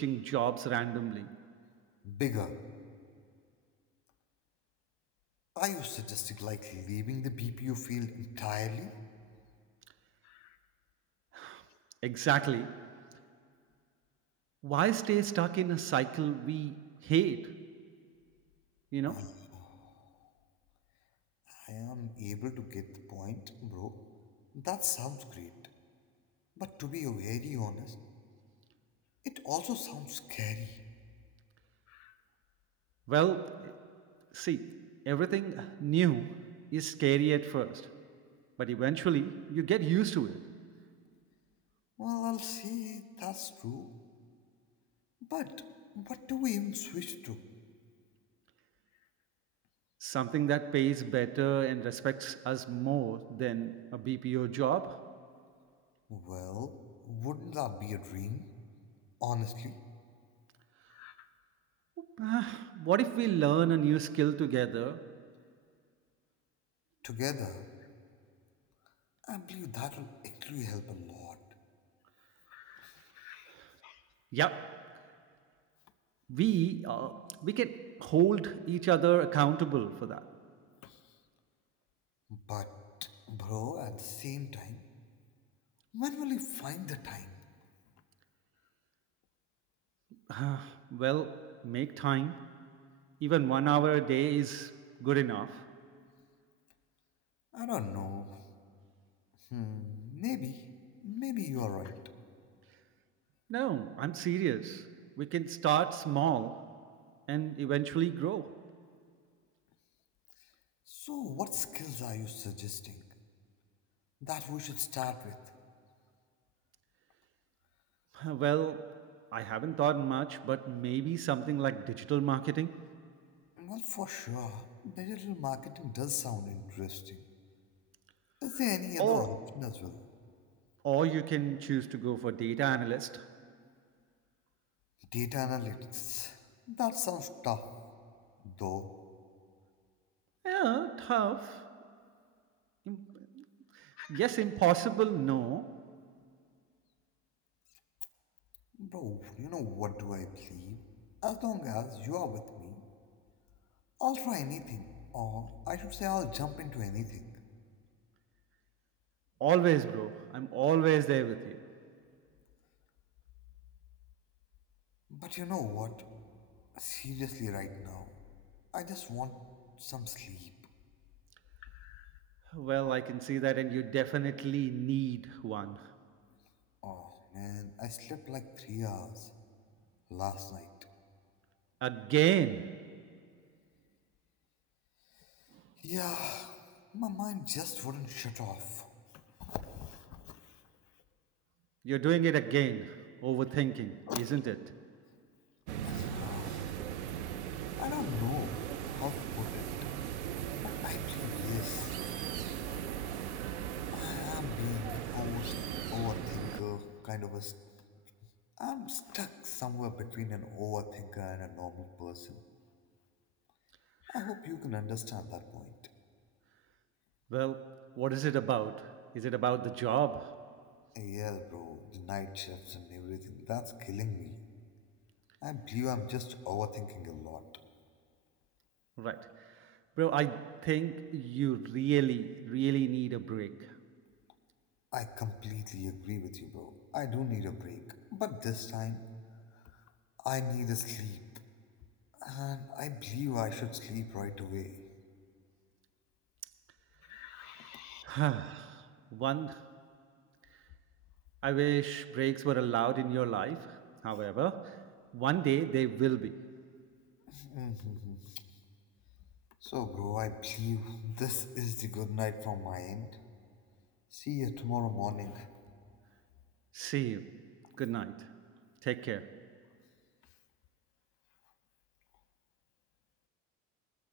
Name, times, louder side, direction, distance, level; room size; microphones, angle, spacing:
voice 1, 0.0-1.4 11.3-11.6 12.0-12.9 14.6-17.7 18.9-19.3 33.1-33.8 34.3-37.9 38.6-40.5 50.0-55.2 62.0-65.1 73.5-73.7 74.3-75.0 76.3-80.3 90.3-92.6 93.2-95.7 103.5-106.7 107.3-108.6 118.1-119.0 119.3-122.9 129.0-129.3 130.8-133.3 140.4-141.7 142.9-143.1 143.4-143.5 143.7-145.9 159.4-161.6 172.5-175.9 181.8-182.9 191.8-194.8 217.3-220.5 229.0-229.4 230.0-233.7 248.0-248.9 249.1-249.7 251.4-254.8 255.1-256.5 266.7-267.4 267.8-268.3 268.8-269.4, right 12 dB, 40° right, 0.4 m, -31 dB
voice 2, 2.0-2.5 5.6-8.9 10.2-10.6 19.0-20.1 21.5-24.0 24.5-25.5 26.6-27.9 29.2-30.8 31.9-32.1 42.0-43.9 45.2-45.5 45.9-47.4 56.1-56.8 57.0-58.5 59.2-59.8 60.9-61.3 67.0-67.7 69.2-71.4 72.5-73.5 73.8-74.0 80.8-81.0 82.3-82.7 83.0-84.8 85.9-87.3 97.5-98.5 99.5-100.6 101.0-102.0 110.9-113.0 114.2-115.3 123.6-127.2 128.4-130.0 135.1-137.7 138.4-138.9 144.0-144.2 148.8-150.8 151.2-152.8 154.0-154.9 155.1-157.3 165.1-166.0 166.7-168.1 168.7-169.3 169.8-170.5 171.7-172.1 172.8-173.0 176.8-179.3 180.1-180.7 185.8-186.6 186.9-188.9 189.4-190.5 194.1-194.3 195.8-196.8 197.8-198.6 198.9-199.7 200.6-202.0 203.9-205.6 205.9-207.5 208.6-212.4 214.0-215.7 220.9-224.3 225.4-227.4 234.9-237.8 238.1-239.0 239.5-239.6 240.2-241.2 242.1-244.8 247.0-248.0 257.3-258.4 259.6-263.1 264.1-265.5, left 10 dB, 55° left, 0.8 m, -38 dB
Praça (square), 195.7-206.6, right 10 dB, 90° right, 0.7 m, -38 dB
20.5 x 6.9 x 5.0 m
hypercardioid pair, 75°, 34 cm